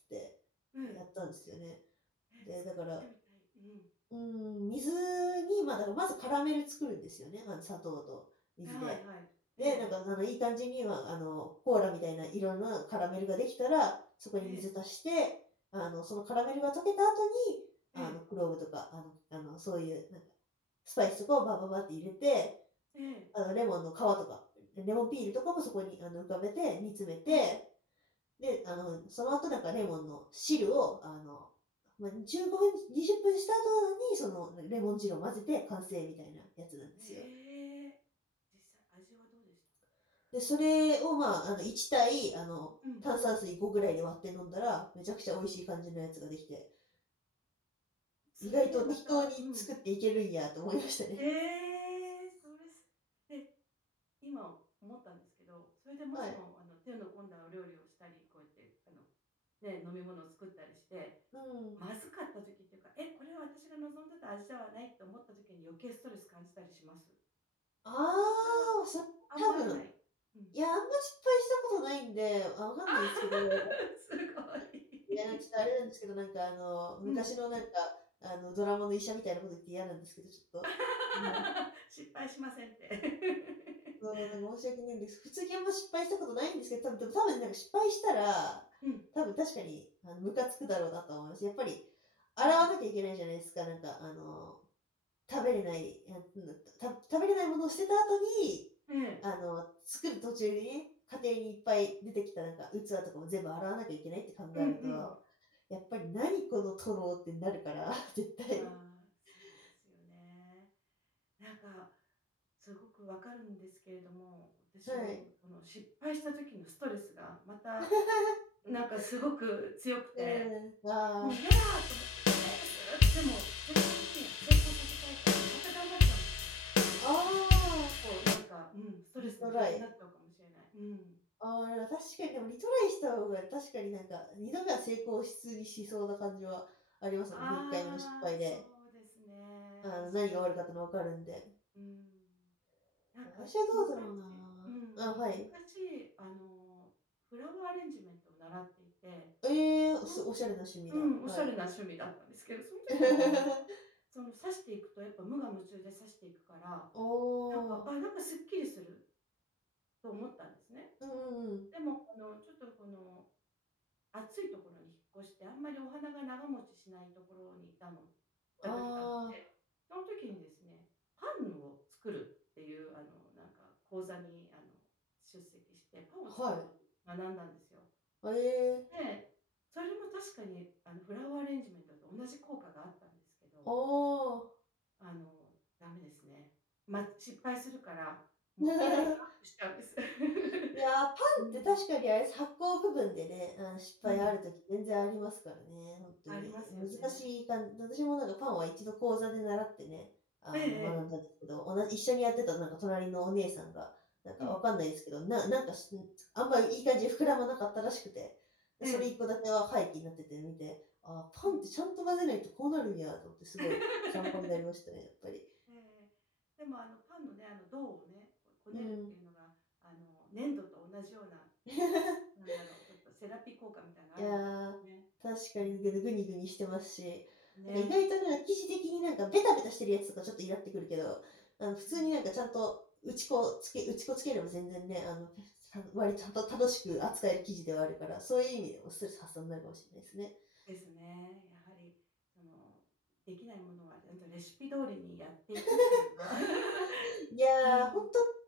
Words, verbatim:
てやったんですよね。でだからうん、水に、まあ、だからまずカラメル作るんですよね、まず砂糖と水で。はいはい。で、なんかあのいい感じにはあのコーラみたいな色のカラメルができたら、そこに水足して、あのそのカラメルが溶けた後に、あのクローブとかあのあのそういうなんかスパイスとかをバババって入れて、あのレモンの皮とか、レモンピールとかもそこにあの浮かべて煮詰めて、で、あのその後なんかレモンの汁をあのまあ、じゅうごふん、にじゅっぷんした後にそのレモン汁を混ぜて完成みたいなやつなんですよ。へえ。実際味はどうでした？で、それをまあ、あのいち対あのうん。炭酸水ごぐらいで割って飲んだら、めちゃくちゃ美味しい感じのやつができて、意それ外と適でまた、当に作っうん。ていけるんやと思いましたね。ええ、それすで、今思ったんですけど、それでもはい。しもあの手の込んだお料理をしたり、こうやってあのね、飲み物を作ったりして、うん。まずかった時っていうか、え、これは私が望んでた味ではないって思った時に余計ストレス感じたりします？それはああ、そあん多分。まりない。うん。いや、あんま失敗したことないんで、あ、わかんないですけど、すごいいや、ちょっとあれなんですけど、なんかあの、うん。昔のなんか、あの、ドラマの医者みたいなこと言って嫌なんですけど、ちょっと。もう、失敗しませんって。そう、なんか申し訳ないんです。普通にあんま失敗したことないんですけど、多分でも多分なんか失敗したら、うん。多分確かに、あの、ムカつくだろうなと思います。やっぱり、洗わなきゃいけないじゃないですか、なんかあの、食べれない、やんた食べれないものを捨てた後に、ええ。あの、作る途中にね、家庭にいっぱい出てきたなんか器とかも全部洗わなきゃいけないって考うんえるうん。と、やっぱり「何このトロ」ってなるから、絶対。ああ、そうですよね。なんか、すごくわかるんですけれども、私もはい。この失敗した時のストレスがまた、なんかすごく強くて、うん、もう「いや！」ああ。と思ってイライラする。でも最終的には成功させたいからまた頑張っちゃうんですよ。ああ。そう、なんか、うん、ストレリスの原因になっトライ。ちゃうかもしれない。うん。ああ、確かにでもリトライした方が確かになんか、にどめは成功しつにしそうな感じはありますもんね、いっかいめの失ああ、敗で。そうですね、あの、何が悪確かに。かったの分かるんで。うん。なんか私はどうだろう昔うな。あ、ん、はい。昔あの、フラワーアレンジメントを習っていて、ええ、おそおしゃれな趣味だ。うん、おしゃれはい。な趣味だったんですけど、その時はあの、その刺していくとやっぱ無我夢中で刺していくから、おなんか、あ、お。なんかすっきりすると思ったんですね。うんうんうん。でもあの、ちょっとこの、暑いところに引っ越して、あんまりお花が長持ちしないところにいたのいた時があっああ。て、その時にですね、パンを作るっていうあの、なんか講座にあの、出席して、パンを作るはい。こと学んだんですよ。あ、ええ。で、それも確かにあの、フラワーアレンジメントと同じ効果があったんですけあどあ。あの、ダメですね。ま、失敗するから、もうイライラしちゃうんです。いや、パンってうん。確かにあれす、発酵部分でね、あの、失敗あうん。る時全然ありますからね、ほんとに。ありますよ難ね。しいかん私もなんかパンは一度講座で習ってね、ええあの、ええ。学んだんですけど、おな一緒にやってたなんか隣のお姉さんが、なんかわうん。かんないですけど、ななんかしんあんまりいい感じに膨らまなかったらしくて、で、それいええ。っこだけは廃棄になってて見て、ああ、パンってちゃんと混ぜないとこうなるんやと思ってすごい参考になりましたね、やっぱり。ええ。でもあの、パンのね、あの、銅をね、ここねるっていうん。うのが、あの、粘土と同じような、なんだろう、ちょっとセラピー効果みたいのあいるみたいですや、ね。確かに、ぐぬぐにぐにしてますし、なんか意ね。外とね、生地的になんかベタベタしてるやつとかちょっとイラってくるけど、あの、普通になんかちゃんと打ち粉つけ打ち粉つければ全然ね、あの、さ割とた楽しく扱える生地ではあるから、そういう意味でもストレス発散になるかもしれないすね。ですね。やはりその、できないものはちゃんとレシピ通りにやっていくっていうのはいや、ほんとうん。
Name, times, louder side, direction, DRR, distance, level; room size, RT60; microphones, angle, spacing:
voice 1, 0.9-1.7 2.4-3.0 4.1-8.2 8.6-8.9 9.6-13.9 14.3-15.3 15.7-17.5 17.9-20.2 21.0-22.5 23.3-27.6 28.4-31.5 32.0-36.4 36.7-37.2 40.3-42.7 43.0-46.6 48.4-49.4 49.8-51.2 56.1-56.3 61.3-61.8 67.8-69.0 69.4-69.8 70.5-73.7 75.1-77.9 78.2-80.1 80.5-80.6 81.2-81.3 84.0-88.6 89.2-91.8 92.4-94.5 95.3-96.5 96.8-98.6 99.2-99.6 99.9-100.8 101.1-105.1 105.7-108.7 109.4-109.7 114.9-115.3 117.8-118.3 120.2-121.3 127.0-127.9 129.2-129.8 131.4-136.6 137.0-138.6 139.8-141.4 143.2-144.7 145.0-145.5 149.4-150.9 151.3-151.5 152.9-153.8 156.9-157.8 161.0-161.7 168.6-169.3 176.3-176.6 178.2-178.8 183.6-184.4 188.6-189.1 190.7-194.4 194.7-200.0 200.4-201.2 201.5-203.9 204.2-206.0 206.3-208.3 208.8-210.7 211.0-213.7 214.1-215.4 218.7-219.1 221.7-222.2 222.5-222.8 224.2-224.7 225.2-227.2 227.7-232.7 233.0-235.3 235.7-240.3 245.6-246.4 247.0-248.2, left 1 dB, 20° left, -2 dB, 0.6 m, -35 dB
voice 2, 3.0-3.8 8.6-9.2 9.6-10.0 14.4-14.7 17.9-18.2 22.9-23.3 27.3-27.5 37.0-37.9 38.9-39.5 42.8-43.1 48.4-49.7 51.2-52.7 53.3-53.4 54.2-54.5 54.8-59.0 59.6-61.1 61.8-62.4 63.0-65.2 65.5-67.0 68.4-68.7 69.3-69.9 70.3-70.5 72.9-74.6 77.0-77.3 80.6-84.4 88.8-89.0 92.4-92.6 98.9-99.2 104.5-105.1 108.5-108.9 109.4-109.5 109.8-110.7 111.4-111.8 112.6-114.5 114.7-117.9 118.6-120.4 121.2-126.6 127.4-127.7 128.0-129.9 130.1-131.2 137.3-140.6 141.7-142.3 143.1-144.1 144.7-146.9 147.3-149.3 150.0-150.2 150.9-153.5 154.1-156.8 157.5-159.0 160.0-160.9 161.7-163.2 164.1-168.1 168.6-169.4 169.9-170.8 171.2-171.7 172.0-172.2 172.6-174.7 175.2-175.4 175.7-176.6 177.0-177.8 178.9-179.2 179.7-183.2 183.5-183.7 185.0-185.5 185.8-186.4 186.9-188.2 188.6-189.2 189.6-190.9 191.4-191.7 194.0-194.3 196.3-197.3 200.5-201.0 204.4-204.6 208.8-209.1 211.4-211.6 213.6-214.3 215.7-216.1 216.6-218.3 218.7-219.5 219.8-221.4 222.4-222.8 223.2-224.5 224.8-225.0 227.5-228.0 231.9-232.1 240.7-241.9 242.4-242.7 243.4-245.6 246.0-247.2 247.6-248.0, equal, 15° right, -3 dB, 1.2 m, -43 dB
sound 1, 121.3-128.4, left 4 dB, 85° left, 0.4 m, -31 dB
3.5 x 2.5 x 3.2 m, 0.41 s
head